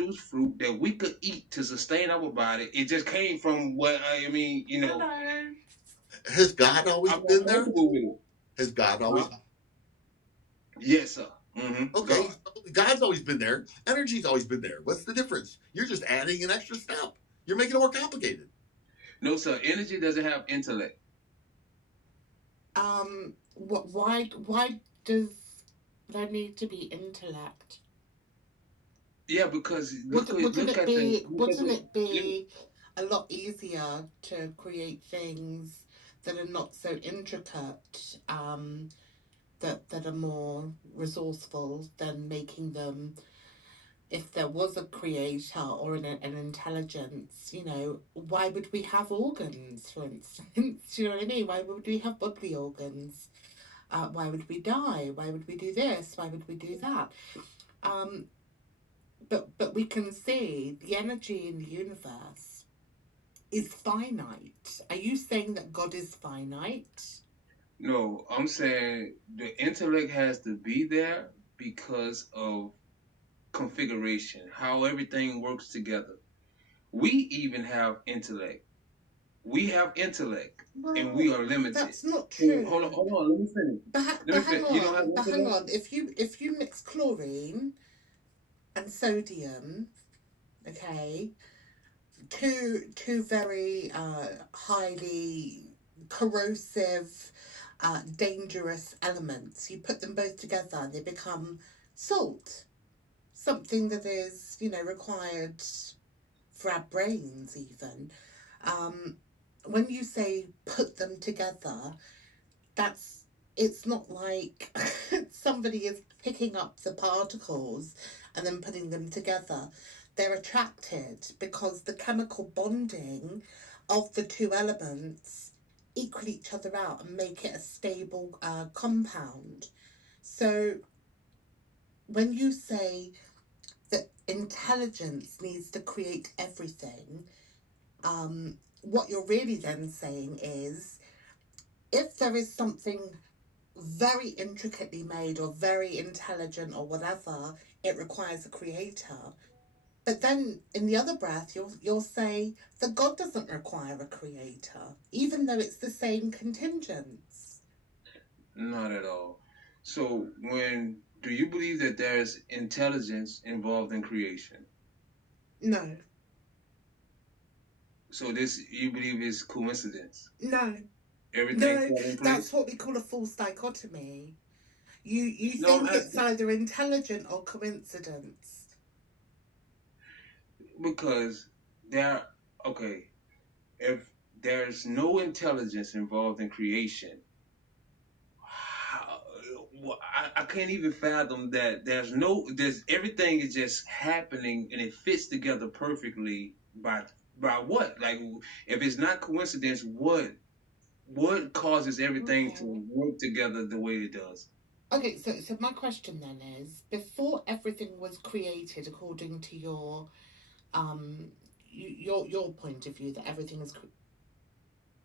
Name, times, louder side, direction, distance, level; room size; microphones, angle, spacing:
voice 1, 0.0-5.0 7.1-8.1 9.0-9.3 10.8-12.3 19.0-20.9 29.3-31.7 32.1-32.3 67.8-71.3 71.6-72.7 73.5-76.2 76.9-78.6 79.4-80.5 80.9-81.8 82.4-83.8 84.3-85.5 158.1-158.2 158.6-159.3 159.8-160.9 161.2-164.6 168.1-170.3 171.3-172.4 175.6-176.0 180.1-180.3 180.7-181.4 181.9-182.3 182.6-183.0 183.8-184.0 184.4-187.2 188.4-197.1 197.4-200.3 201.1-204.3, right 3 dB, 75° right, 0.8 m, -30 dB
voice 2, 4.8-5.6 22.7-23.3 23.6-24.8 25.0-25.3 26.1-27.5 30.1-32.6 33.0-38.9 39.6-43.8 44.1-53.1 53.6-57.5 57.8-58.2 59.3-62.3 63.5-64.4 64.6-67.2 80.7-81.2 81.7-83.0 83.9-87.7 88.7-89.9 90.6-91.5 92.2-101.7 102.0-102.6 103.4-105.9 106.6-109.1 109.6-112.2 112.8-113.1 113.6-125.4 126.0-129.7 130.3-130.8 132.1-133.2 133.9-137.2 138.0-138.5 138.8-141.1 141.9-143.2 143.8-149.3 150.1-152.5 152.8-157.2 165.6-166.0 170.4-170.8 171.5-174.3 174.9-178.3 202.2-202.8 204.9-210.3 210.7-211.3 211.7-213.9, right 1 dB, 50° right, 0.8 m, -33 dB
voice 3, 6.2-7.7 8.6-9.3 11.9-12.3 12.7-17.1 17.5-18.5, left 3 dB, 60° left, 0.6 m, -27 dB
2.4 x 2.2 x 2.4 m
head